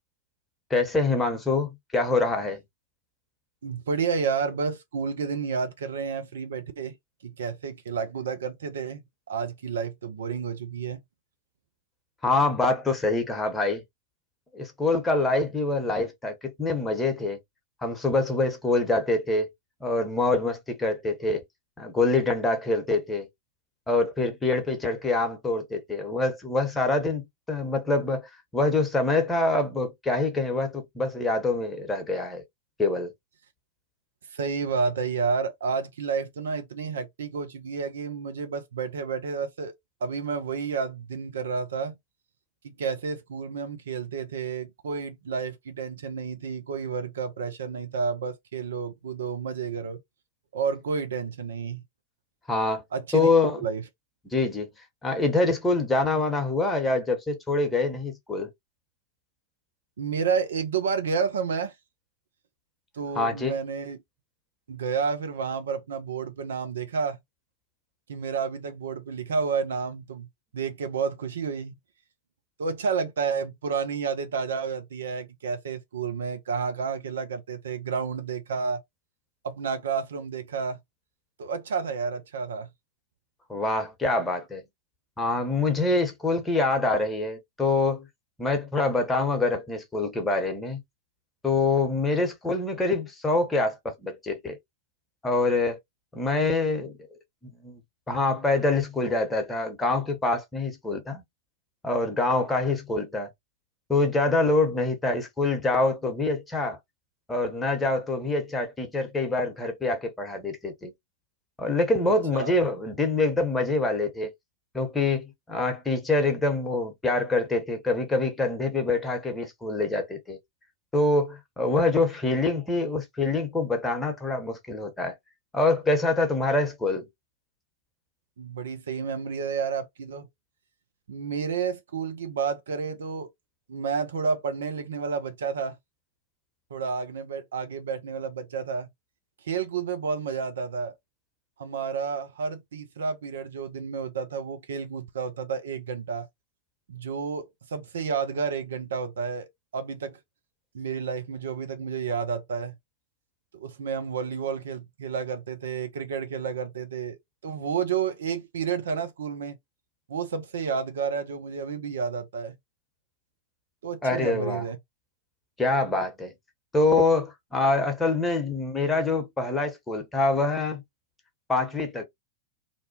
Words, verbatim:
कैसे हिमांशु? क्या हो रहा है? बढ़िया यार, बस स्कूल के दिन याद कर रहे हैं फ्री बैठे कि कैसे खेला कूदा करते थे। आज की लाइफ तो बोरिंग हो चुकी है। हाँ, बात तो सही कहा भाई। स्कूल का लाइफ भी वह लाइफ था, कितने मजे थे। हम सुबह सुबह स्कूल जाते थे और मौज मस्ती करते थे, गोली डंडा खेलते थे और फिर पेड़ पे चढ़ के आम तोड़ते थे। वह वह सारा दिन त- मतलब वह जो समय था, अब क्या ही कहें, वह तो बस यादों में रह गया है केवल। सही बात है यार, आज की लाइफ तो ना इतनी हेक्टिक हो चुकी है कि मुझे बस बैठे बैठे बस अभी मैं वही याद दिन कर रहा था कि कैसे स्कूल में हम खेलते थे। कोई लाइफ की टेंशन नहीं थी, कोई वर्क का प्रेशर नहीं था, बस खेलो कूदो मजे करो और कोई टेंशन नहीं। हाँ अच्छी थी तो लाइफ। जी जी। अ, इधर स्कूल जाना वाना हुआ या जब से छोड़े गए नहीं स्कूल? मेरा एक दो बार गया था मैं, हाँ तो जी। मैंने गया फिर वहां पर अपना बोर्ड पे नाम देखा कि मेरा अभी तक बोर्ड पे लिखा हुआ है नाम, तो देख के बहुत खुशी हुई। तो अच्छा लगता है, पुरानी यादें ताजा हो जाती है कि कैसे स्कूल में कहाँ कहाँ खेला करते थे, ग्राउंड देखा, अपना क्लासरूम देखा। तो अच्छा था यार, अच्छा था। वाह क्या बात है। हाँ, मुझे स्कूल की याद आ रही है तो मैं थोड़ा बताऊं अगर अपने स्कूल के बारे में। तो मेरे स्कूल में करीब सौ के आसपास बच्चे थे। और मैं हाँ, पैदल स्कूल जाता था, गांव के पास में ही स्कूल था और गांव का ही स्कूल था। तो ज्यादा लोड नहीं था, स्कूल जाओ तो भी अच्छा और न जाओ तो भी अच्छा। टीचर कई बार घर पे आके पढ़ा देते थे। और लेकिन बहुत अच्छा। मजे, दिन में एकदम मजे वाले थे क्योंकि आ, टीचर एकदम वो प्यार करते थे, कभी कभी कंधे पे बैठा के भी स्कूल ले जाते थे। तो वह जो फीलिंग थी, उस फीलिंग को बताना थोड़ा मुश्किल होता है। और कैसा था तुम्हारा स्कूल? बड़ी सही मेमोरी है यार आपकी तो। मेरे स्कूल की बात करें तो मैं थोड़ा पढ़ने लिखने वाला बच्चा था, थोड़ा आगे बैठ आगे बैठने वाला बच्चा था। खेल कूद में बहुत मजा आता था। हमारा हर तीसरा पीरियड जो दिन में होता था वो खेल कूद का होता था, एक घंटा। जो सबसे यादगार एक घंटा होता है अभी तक मेरी लाइफ में, जो अभी तक मुझे याद आता है। तो उसमें हम वॉलीबॉल खेल खेला करते थे, क्रिकेट खेला करते थे। तो वो जो एक पीरियड था ना स्कूल में, वो सबसे यादगार है, जो मुझे अभी भी याद आता है। तो अच्छी अरे वाह, मेमोरीज है। क्या बात है। तो आ, असल में मेरा जो पहला स्कूल था वह पांचवी तक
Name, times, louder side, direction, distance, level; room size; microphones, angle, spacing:
voice 1, 0.7-2.6 12.2-13.8 14.5-17.4 17.8-19.5 19.8-21.4 21.8-23.3 23.9-32.4 32.8-33.1 52.5-52.8 53.1-53.6 54.3-54.7 55.0-58.5 63.1-63.6 83.5-84.6 85.2-88.1 88.4-90.8 91.4-94.6 95.2-95.8 96.1-96.9 97.6-97.8 98.1-101.2 101.8-103.3 103.9-106.8 107.3-110.9 111.6-114.3 114.7-120.4 120.9-125.1 125.5-127.0 164.0-164.6 165.6-166.3 166.7-170.8 171.5-172.0, left 2 dB, 10° left, 0.9 m, -25 dB
voice 2, 3.6-7.0 7.2-9.0 9.3-11.0 34.3-39.7 40.0-41.9 42.6-50.0 50.5-51.8 52.9-53.3 53.6-53.8 60.0-61.7 62.9-64.0 64.7-67.2 68.1-70.3 70.5-71.8 72.6-78.8 79.4-80.8 81.4-82.7 112.3-112.5 128.4-130.3 131.1-133.3 133.7-135.8 136.7-138.9 139.4-140.9 141.6-146.2 146.9-149.5 149.7-150.2 150.7-152.7 153.5-157.2 157.4-159.6 160.1-162.5 163.8-164.8, right 5 dB, 65° right, 0.5 m, -30 dB
2.6 x 2.1 x 2.7 m
figure-of-eight pair, 90°, 0 cm